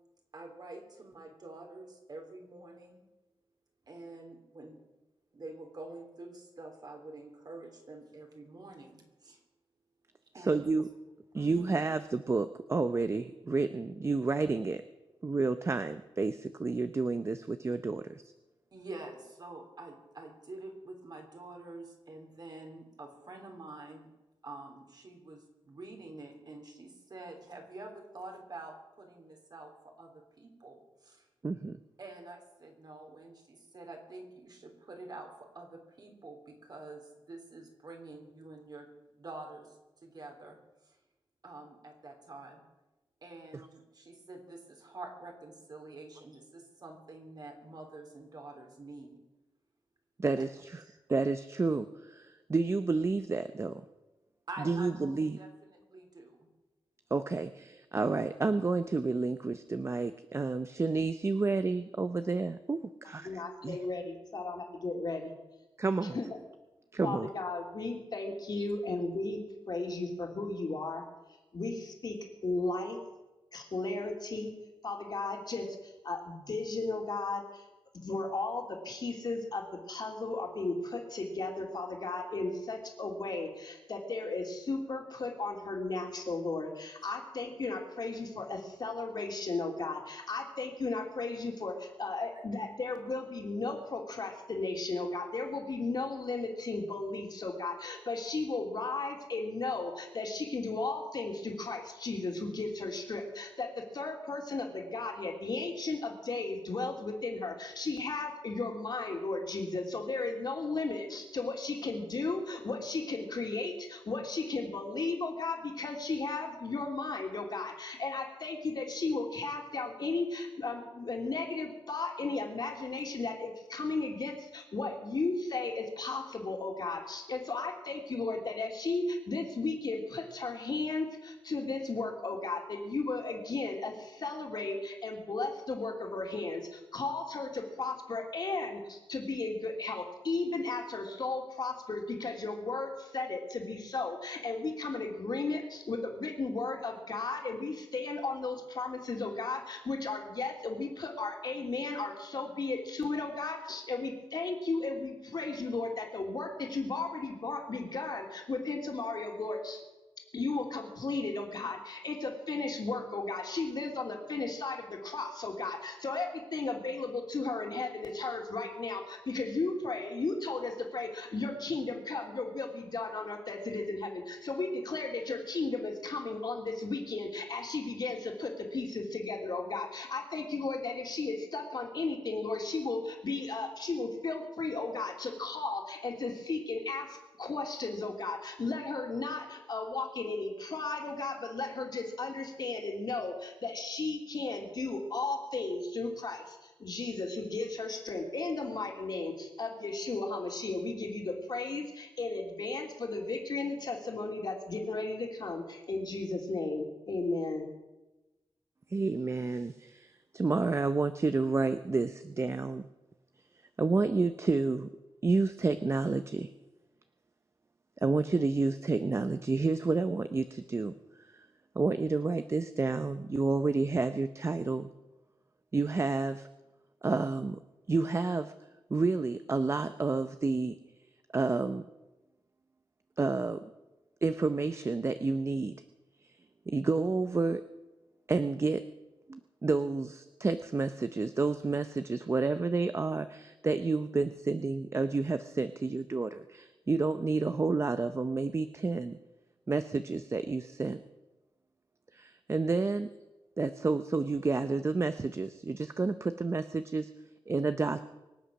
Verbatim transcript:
I write to my daughters every morning, and when they were going through stuff, I would encourage them every morning. So you you have the book already written, you writing it real time, basically. You're doing this with your daughters. Yes, so I, I did it with my daughters, and then a friend of mine, um, she was reading it, and she said, have you ever thought about putting this out for other people? Mm-hmm. And I said, no. And she said, I think you should put it out for other people because this is bringing you and your daughters together um, at that time. And she said, this is heart reconciliation. This is something that mothers and daughters need. That is true. That is true. Do you believe that, though? I, do you I believe? definitely do. Okay. All right. I'm going to relinquish the mic. Um, Shanice, you ready over there? Oh, God. I stay ready, so I don't have to get ready. Come on. Come Father on. God, we thank you and we praise you for who you are. We speak life, clarity, Father God, just uh, vision, oh God, where all the pieces of the puzzle are being put together, Father God, in such a way that there is super put on her natural, Lord. I thank you and I praise you for acceleration, oh God. I thank you and I praise you for uh, that there will be no procrastination, oh God. There will be no limiting beliefs, oh God, but she will rise and know that she can do all things through Christ Jesus who gives her strength, that the third person of the Godhead, the Ancient of Days, dwells within her. She has your mind, Lord Jesus. So there is no limit to what she can do, what she can create, what she can believe, oh God, because she has your mind, oh God. And I thank you that she will cast down any um, negative thought, any imagination that is coming against what you say is possible, oh God. And so I thank you, Lord, that as she this weekend puts her hands to this work, oh God, that you will again accelerate and bless the work of her hands, cause her to prosper and to be in good health, even as her soul prospers, because your word said it to be so. And we come in agreement with the written word of God, and we stand on those promises, oh God, which are yes, and we put our amen, our so be it to it, oh God. And we thank you and we praise you, Lord, that the work that you've already begun within Tamaria, Lord, you will complete it, oh God. It's a finished work, oh God. She lives on the finished side of the cross, oh God. So everything available to her in heaven is hers right now, because you pray, you told us to pray, your kingdom come, your will be done on earth as it is in heaven. So we declare that your kingdom is coming on this weekend as she begins to put the pieces together, oh God. I thank you, Lord, that if she is stuck on anything, Lord, she will be, uh, she will feel free, oh God, to call and to seek and ask questions, oh God. Let her not uh, walk in any pride, oh God, but let her just understand and know that she can do all things through Christ Jesus, who gives her strength. In the mighty name of Yeshua HaMashiach, we give you the praise in advance for the victory and the testimony that's getting ready to come. In Jesus' name, amen. Amen. Tamara, I want you to write this down. I want you to use technology. I want you to use technology. Here's what I want you to do. I want you to write this down. You already have your title. You have, um, you have really a lot of the um, uh, information that you need. You go over and get those text messages, those messages, whatever they are that you've been sending or you have sent to your daughter. You don't need a whole lot of them, maybe ten messages that you sent. And then that's so so you gather the messages. You're just going to put the messages in a doc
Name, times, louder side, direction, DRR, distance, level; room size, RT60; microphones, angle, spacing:
voice 1, 0.3-3.1 3.9-4.8 5.3-9.4 10.3-10.7 11.3-11.8 18.7-24.1 24.4-31.3 32.0-38.9 39.2-40.6 40.8-41.0 41.4-42.6 43.2-49.2 50.4-50.5 50.8-51.0 54.5-56.5 68.6-68.7 87.0-87.1, right 2 dB, 50° right, 3 dB, 3.3 m, -47 dB
voice 2, 10.4-10.9 11.3-14.8 15.2-18.0 31.4-31.7 50.2-50.8 51.1-53.7 54.6-55.4 57.1-63.8 65.8-66.2 66.9-67.3 208.9-212.9 213.8-214.9 215.2-216.5 218.0-220.9 221.2-221.3 221.8-224.9 225.7-226.5 227.0-227.6 227.9-228.5 228.9-230.7 231.3-231.9 233.2-233.6 234.2-235.7 236.2-236.4 236.7-237.6 238.3-238.8 239.3-249.2 249.7-251.0 252.1-253.1 253.6-257.1 257.5-258.0, right 3 dB, 30° right, 11 dB, 0.6 m, -30 dB
voice 3, 63.2-65.3 66.1-66.3 67.0-69.4 69.7-71.1 71.5-72.2 72.4-73.0 73.5-74.5 74.8-75.7 76.0-77.6 77.9-159.8 160.3-207.7, left 3 dB, 50° left, 2 dB, 3.0 m, -35 dB
24.5 x 8.3 x 6.3 m, 1.1 s
wide cardioid pair, 120°, 9 cm